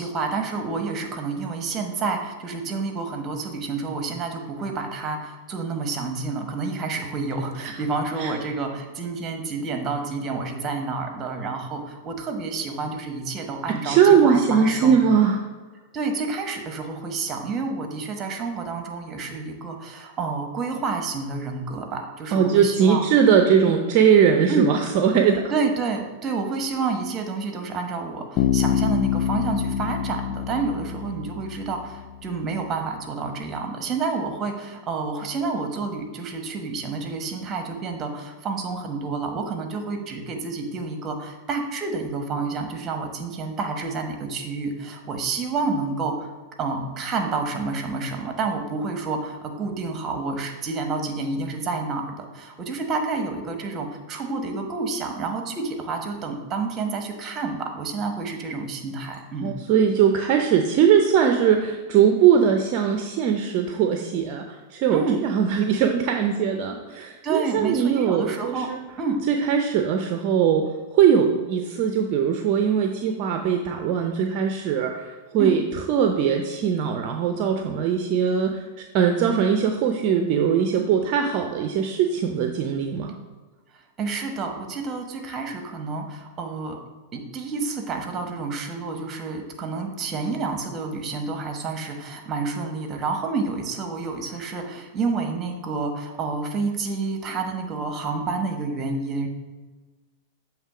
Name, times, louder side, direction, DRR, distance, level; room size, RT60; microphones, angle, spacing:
voice 1, 0.0-15.0 15.9-23.0 23.7-23.8 24.5-24.8 25.5-46.3 46.6-59.5 64.9-65.2 67.0-68.7 69.0-69.2 75.4-75.6 83.7-86.8 87.1-99.3, right 4 dB, 30° right, 4 dB, 1.0 m, -29 dB
voice 2, 13.8-15.4 22.3-25.5 59.4-68.8 69.3-75.6 75.9-83.1, right 7 dB, 50° right, 5 dB, 0.5 m, -20 dB
Bass guitar, 28.4-32.1, left 9 dB, 45° left, 0.4 m, -25 dB
7.2 x 3.1 x 4.8 m, 1.3 s
hypercardioid pair, 105°, 0 cm